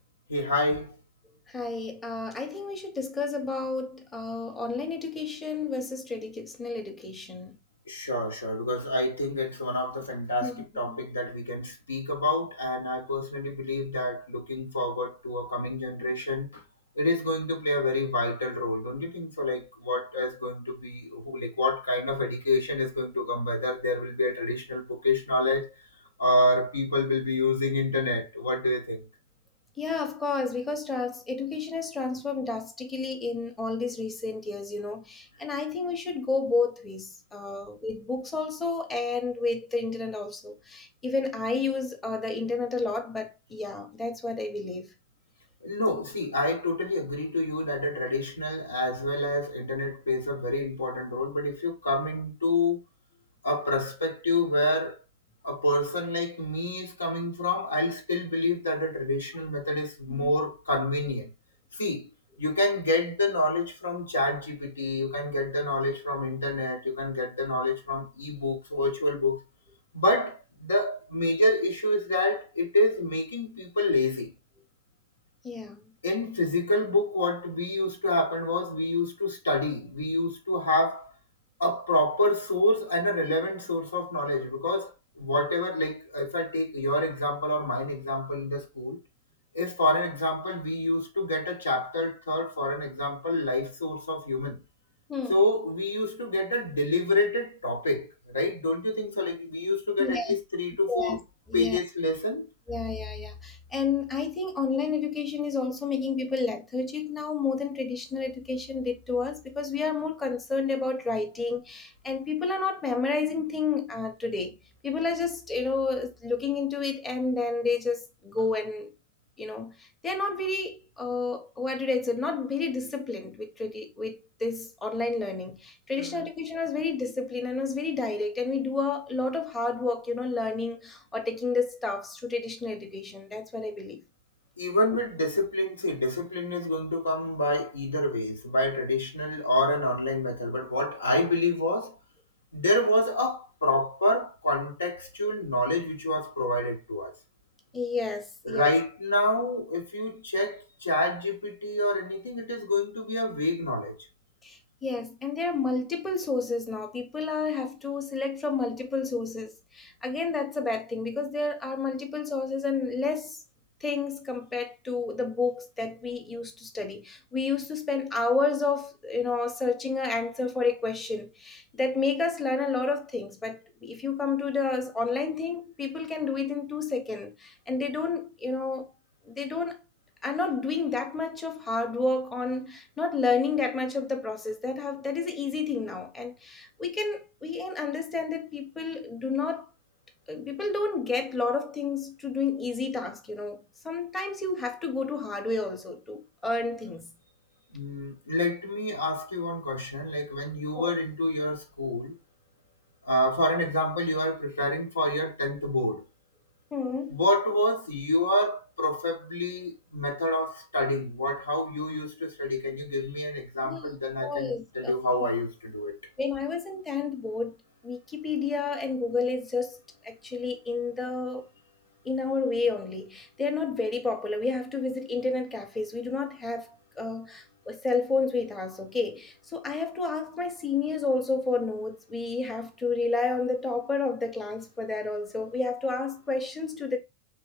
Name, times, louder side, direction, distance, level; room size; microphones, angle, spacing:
voice 1, 0.3-1.0 7.9-16.6 17.0-25.7 26.2-29.1 37.5-37.6 45.6-52.8 53.4-55.0 55.4-61.3 61.7-62.1 62.4-69.4 69.9-74.3 76.0-81.1 81.6-89.0 89.5-94.6 95.3-101.2 101.5-102.5 126.0-126.3 134.6-142.0 142.5-147.1 148.4-154.0 197.7-202.1 203.0-206.0 207.1-215.9, left 2 dB, 75° left, 0.9 m, -27 dB
voice 2, 1.5-7.6 10.4-11.0 29.8-44.9 60.2-60.3 75.4-75.8 95.1-95.3 100.0-100.3 100.9-101.2 101.5-101.8 102.7-114.6 114.8-118.9 119.4-134.0 147.7-148.7 154.4-163.4 163.8-178.9 179.2-179.8 180.2-189.7 190.3-197.0 200.7-200.9 206.7-207.2 213.6-213.9 214.2-215.3 216.2-217.5 217.8-219.8 220.0-221.5 222.0-226.7 227.0-237.0, left 4 dB, 15° left, 0.9 m, -30 dB
3.7 x 2.9 x 3.1 m
figure-of-eight pair, 90°, 0 cm